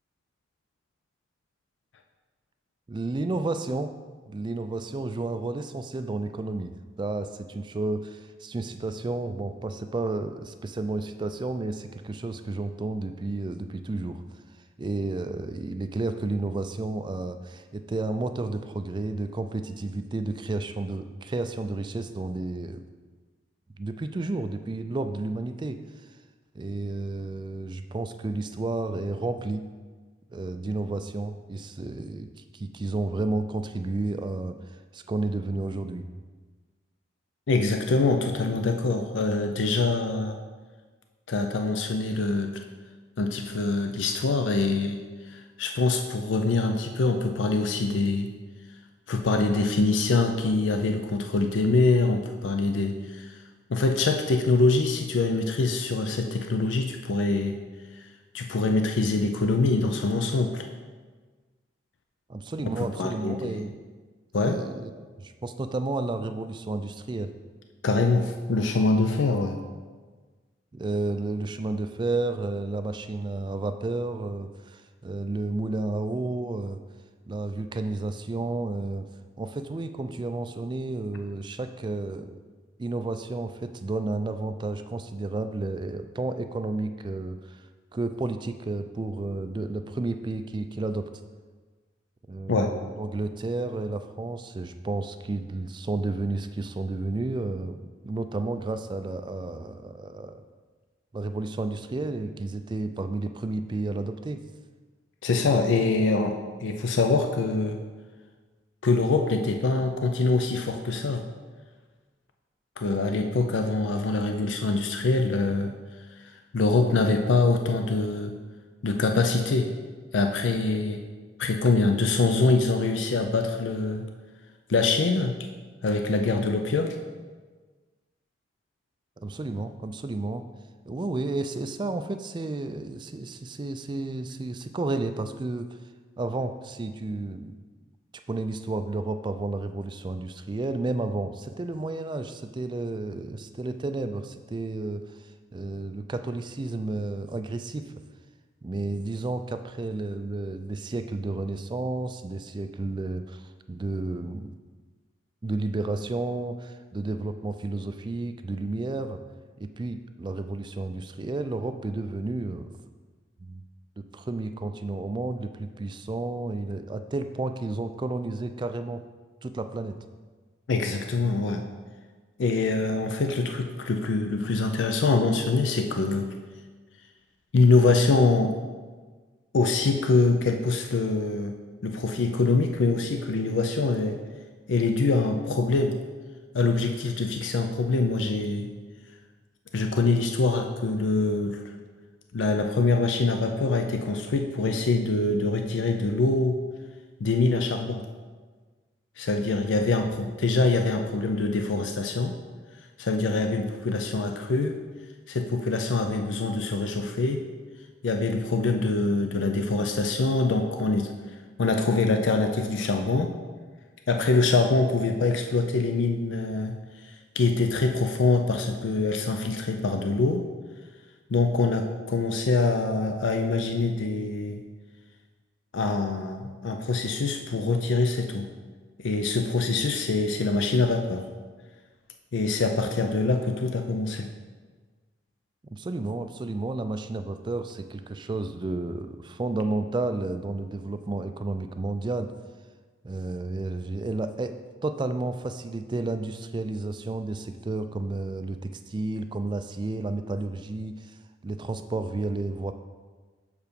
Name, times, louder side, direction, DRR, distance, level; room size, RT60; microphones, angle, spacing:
voice 1, 2.9-3.9 4.3-14.2 14.5-22.8 23.8-26.2 26.5-29.6 30.3-36.1 62.3-63.7 64.4-64.9 65.2-67.3 70.7-76.8 77.3-79.1 79.4-82.3 82.8-87.7 87.9-91.1 92.3-100.4 101.1-104.4 129.2-130.4 130.9-135.8 136.2-137.5 138.1-147.9 148.6-154.5 155.4-159.2 159.6-162.7 163.4-163.6 164.1-169.0 169.4-170.0 235.7-242.3 243.0-244.6 244.8-251.2 251.4-252.7, right 2 dB, 25° right, 9 dB, 0.3 m, -31 dB
voice 2, 37.5-40.4 41.3-42.6 43.2-45.0 45.3-48.3 49.1-53.4 53.7-57.6 57.9-58.1 58.3-60.7 62.8-63.5 64.3-64.6 67.8-69.6 92.5-92.7 105.2-106.4 106.6-107.8 108.8-111.2 112.8-115.7 116.5-118.4 118.8-119.7 120.1-121.0 121.4-124.1 124.7-125.3 125.8-127.0 170.7-171.6 172.4-176.3 177.5-178.5 179.5-181.5 181.8-184.2 184.7-186.0 186.5-188.7 189.7-191.6 192.3-196.6 197.2-198.0 199.2-202.3 203.0-204.8 205.3-207.4 208.0-211.1 211.6-213.3 214.1-216.7 217.0-220.4 221.3-224.6 225.7-228.5 229.0-231.2 232.3-234.3, left 3 dB, 85° left, 5 dB, 0.5 m, -24 dB
6.7 x 4.7 x 5.1 m, 1.4 s
head